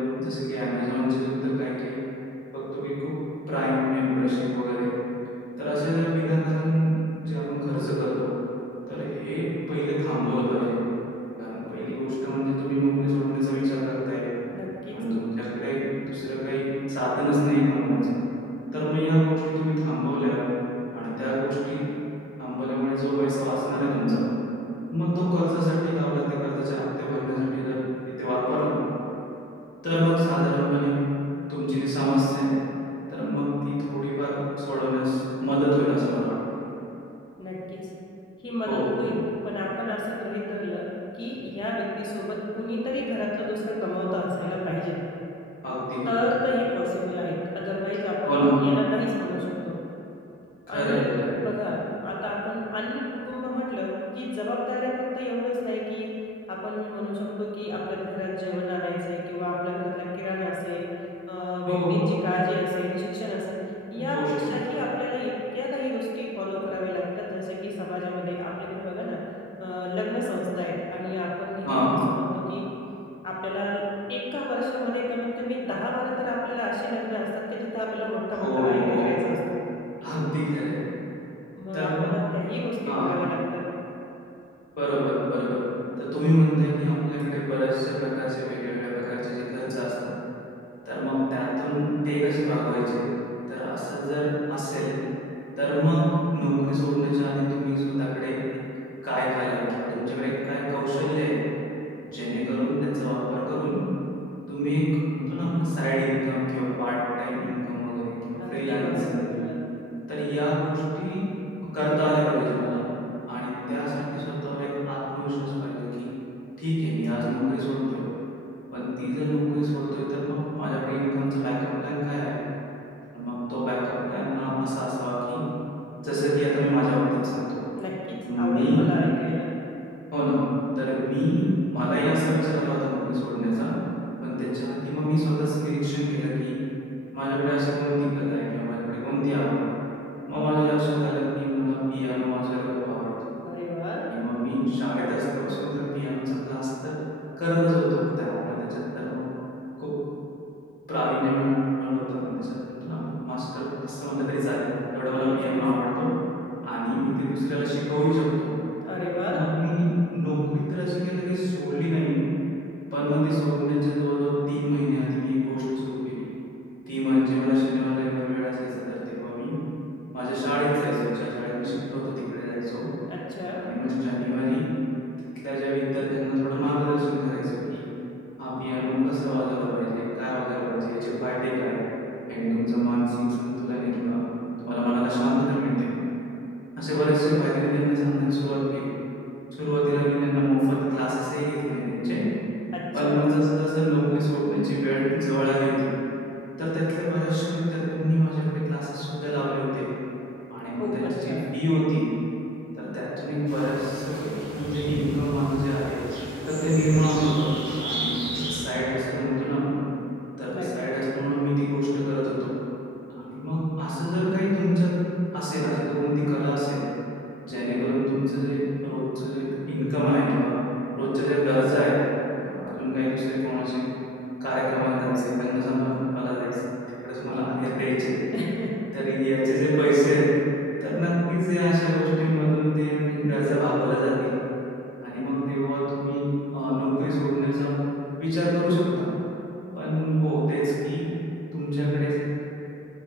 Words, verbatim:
जसं की Amazonचे सुद्धा काही-काही बघतो की खूप प्राईम मेंबरशिप वगैरे. तर असे जर विनाकारण जे आपण खर्च करतो, तर हे पहिले थांबवलं पाहिजे. कारण पहिली गोष्ट म्हणजे तुम्ही नोकरी सोडण्याचा विचार करताय आणि नक्कीच. तुमच्याकडे दुसरं काही साधनच नाही कमवायचं. तर मग या गोष्टी तुम्ही थांबवल्या आणि त्या गोष्टी थांबवल्यामुळे जो पैसा वाचणार आहे तुमचा, मग तो कर्जासाठी लावला, त्या कर्जाचे हप्ते भरण्यासाठी जर तिथे वापरला, तर मग साधारणपणे तुमची जी समस्या आहे, तर मग ती थोडीफार सोडवण्यास मदत होईल असं मला वाटतं. नक्कीच. ही मदत हो. होईल, पण आपण असं गृहीत धरलं, की ह्या व्यक्तीसोबत कुणीतरी घरातलं दुसरं कमावतं असायला पाहिजे. अगदी तर बरोबर. तर हे पॉसिबल आहेत. अदरवाईज हो आपण ना. याला नाहीच म्हणू शकतो. खरं आहे, आणि खरं आहे. बघा, आता आपण आणि कुटुंब म्हटलं, की जबाबदाऱ्या फक्त एवढंच नाही, की आपण म्हणू शकतो, की आपल्याच घरात जेवण आणायचंय किंवा आपल्या घरातला किराणा असेल, अ, हो, व्यक्तींची काळजी असेल, शिक्षण असेल. गोष्टी आहेत. यापेक्षाही आपल्याला इतक्या काही गोष्टी फॉलो कराव्या लागतात, जसं की समाजामध्ये आपल्याकडे बघा ना, अ, लग्न संस्था आहेत आणि आपण नेहमी हां, असं म्हणतो, की आपल्याला एका वर्षामध्ये कमीत कमी दहा बारा तर आपल्याला अशी लग्न असतात, की जिथं आपल्याला हो, मोठा-मोठा आयव्ही हो. करायचा असतो. अगदी खरं आहे. मग तर मग आपल्याला त्याही गोष्टी हां, बघाव्या लागतात. बरोबर, बरोबर. तर तुम्ही म्हणताय, की आपल्याकडे बऱ्याचशा प्रकारचे वेगवेगळ्या प्रकारचे जे खर्च असतात, तर मग त्यातून ते कसे भागवायचे? तर असं जर असेल, तर मग नोकरी सोडण्याच्या आधी तुम्ही स्वतःकडे एक काय पाहिलं किंवा तुमच्याकडे काय कौशल्य आहे, जेणेकरून त्याचा वापर करून तुम्ही एक म्हणतो ना आपण साइड इन्कम किंवा पार्ट टाईम इन्कम वगैरे किंवा अगदी बरोबर फ्रीलान्सिंग, बोललात. तर या गोष्टी करता आल्या पाहिजे मला आणि त्यासाठी स्वतःवर एक आत्मविश्वास पाहिजे, की ठीक आहे, मी आज नोकरी सोडतोय. पण ती जर नोकरी सोडतोय, तर मग माझ्याकडे इन्कमचा बॅकअप प्लॅन काय आहे? तर मग तो बॅकअप प्लॅन हा असा असावा, की जसं की आता मी माझ्या बाबतीत सांगतो. नक्कीच आवडेल मी मला ऐकायला. हो ना. तर मी मलाही असा विचार आला होता नोकरी सोडण्याचा. पण त्याच्या आधी मग मी स्वतःचं निरीक्षण केलं, की माझ्याकडे अशी कोणती कला आहे किंवा माझ्याकडे कोणती आवड आहे. मग माझ्या लक्षात आलं, की मला पियानो वाजवायला खूप आवडतो अरे वाह! आणि मग मी शाळेत असल्यापासून तर पियानोचा क्लास तर करतच होतो. त्यामुळे त्याच्यात तर मग खूप प्रावीण्य मिळ मिळवलं मी त्याच्यात म्हणतो ना आपण मास्टर असं म्हटलं तरी चालेल. एवढा मला पियानो नक्कीच. आवडतो आणि मी ते दुसऱ्याला शिकवूही शकतो. अरे तर वाह! मग मी नोकरी तर अशी काही लगेच सोडली नाही. पण मग ती सोडण्याच्या जवळ-जवळ तीन महिने आधी मी एक गोष्ट सुरू केली. ती म्हणजे मला शनिवार, रविवार वेळ असायचा तर तेव्हा मी माझ्या शाळेत जायचो. ज्या शाळेत मी शिकलो होतो तिकडे जायचो अच्छा. आणि मग शनिवारी तिथल्या ज्या विद्यार्थ्यांना थोडं मार्गदर्शन करायचो, की हा पियानो कसा वाजवला पाहिजे, काय वाजवायला पाहिजे, याचे फायदे काय? याने तुमचं मानसिक संतुलन आहे किंवा तुम्हाला मनाला शांतता मिळते. असे बरेचसे फायदे मी त्यांना सांगण्यास सुरुवात केली. सुरुवातीला मी त्यांना मोफत क्लासेसही घेतले त्यांचे. पण अच्छा. मग जसं-जसं नोकरी सोडण्याची वेळ जवळ आली होती, तर त्यातल्या बऱ्याचशा विद्यार्थ्यांनी माझ्याकडे क्लासेससुद्धा लावले होते आणि मग खूपच त्यांची जी छान. फी होती, तर त्यातून एक बरचसं म्हणजे इन्कम माझं जे आहे, तर ते निर्माण होत होतं आणि एक साइड हसल म्हणतो ना आपण, तर साइड नक्कीच. हसल म्हणून मी ती गोष्ट करत होतो. आणि मग असं जर काही तुमच्यात असेल, अशी जर कोणती कला असेल, जेणेकरून तुमचं जे रोजचं जे इन्कम आहे किंवा रोजच्या ज्या गरजा आहेत किंवा अजून काही दुसरे कोणाचे कार्यक्रमाला जायचे, लग्न समारंभाला जायचं, तिकडेच मला आहेर द्यायचे. तर याचे जे पैसे आहेत, तर नक्कीच या अशा गोष्टींमधून ते म्हणजे गरजा भागवल्या जातील आणि मग तेव्हा तुम्ही अ, नोकरी सोडण्याचा विचार करू शकता. पण हो, तेच की तुमच्याकडे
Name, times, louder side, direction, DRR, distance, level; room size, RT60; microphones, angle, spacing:
voice 1, 0.2-2.0 2.5-3.1 3.5-4.9 5.6-6.9 7.2-8.3 8.9-10.8 11.4-14.2 14.9-16.7 16.9-18.0 18.7-20.4 20.9-21.8 22.4-24.2 24.9-27.8 28.2-28.8 29.8-30.9 31.5-32.5 33.1-34.4 34.7-36.7 38.7-38.9 45.6-46.3 48.3-48.5 50.7-51.3 61.7-62.0 64.0-64.5 71.6-72.0 78.4-79.1 80.0-80.8 81.7-82.1 82.9-83.1 84.7-85.6 86.0-89.9 90.9-93.0 93.5-95.0 95.6-96.0 96.3-98.4 99.0-101.4 102.1-103.8 104.5-109.3 110.1-111.2 111.7-112.8 113.3-116.1 116.6-118.0 118.7-122.4 123.1-123.8 124.0-125.4 126.0-127.0 127.3-127.6 128.2-128.8 130.1-130.4 130.8-133.7 134.2-136.6 137.1-139.7 140.3-143.1 144.0-146.9 147.4-148.7 148.9-149.2 149.8-149.9 150.9-153.0 153.2-154.7 154.9-156.1 156.6-158.5 159.3-159.8 160.1-162.2 162.9-166.2 166.9-169.5 170.1-172.0 172.3-172.9 173.6-174.6 175.4-177.8 178.4-181.8 182.3-184.2 184.6-185.9 186.8-188.8 189.6-192.2 192.9-195.9 196.6-199.9 200.5-202.1 202.8-206.0 206.4-207.5 207.8-208.1 208.5-209.8 210.4-212.5 213.1-214.9 215.3-216.8 217.5-218.6 218.8-220.5 221.0-221.9 222.4-223.8 224.4-226.7 227.0-228.1 228.9-230.2 230.8-234.3 235.0-236.2 236.5-237.7 238.2-239.1 239.7-241.0 241.5-242.2, equal, 50° left, -9 dB, 0.8 m, -25 dB
voice 2, 14.5-15.0 37.4-37.9 38.4-40.9 41.2-45.0 46.1-49.8 50.7-56.1 56.5-60.9 61.3-63.6 63.9-69.2 69.6-71.8 72.1-72.6 73.2-79.6 81.6-83.7 108.4-109.6 127.7-129.5 143.4-144.1 155.2-155.7 158.8-159.4 173.1-173.6 192.7-193.2 200.8-201.5 210.5-210.9 228.3-228.8, left 1 dB, 25° left, -3 dB, 0.3 m, -30 dB
sound 1, 203.5-208.6, right 1 dB, 50° right, 0.6 m, -34 dB
2.2 x 2.1 x 3.3 m, 2.9 s
head